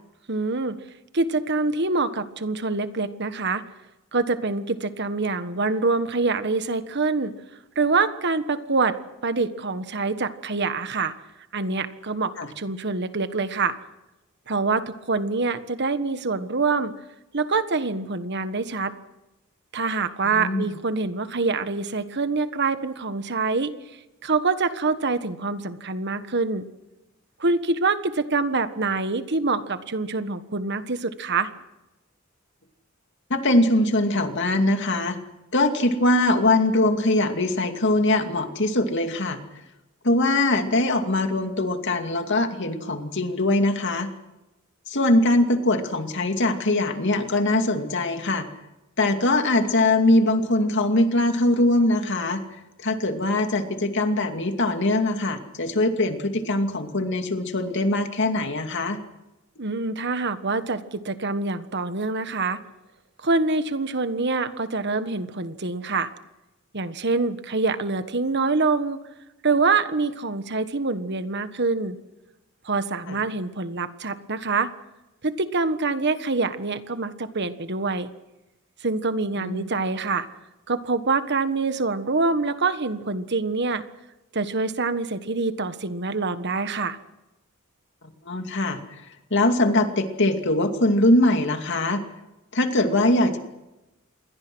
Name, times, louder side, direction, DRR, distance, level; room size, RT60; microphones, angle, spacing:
voice 1, 0.3-0.8 1.1-3.6 4.1-7.3 7.7-9.0 9.2-11.1 11.5-13.8 14.5-16.9 17.3-18.9 19.7-23.7 24.2-26.6 27.4-31.5 59.6-62.6 63.2-66.1 66.7-69.0 69.4-72.0 72.6-74.7 75.2-78.1 78.8-80.3 80.7-83.8 84.3-87.0, right 3 dB, 55° right, 11 dB, 1.4 m, -25 dB
voice 2, 20.2-20.7 33.3-35.2 35.5-39.4 40.0-44.1 44.9-48.5 49.0-52.4 52.8-59.0 73.1-73.2 79.4-79.6 88.3-89.0 89.3-92.0 92.5-93.4, left 2 dB, 60° left, 6 dB, 2.5 m, -22 dB
28.0 x 21.5 x 6.3 m, 0.98 s
head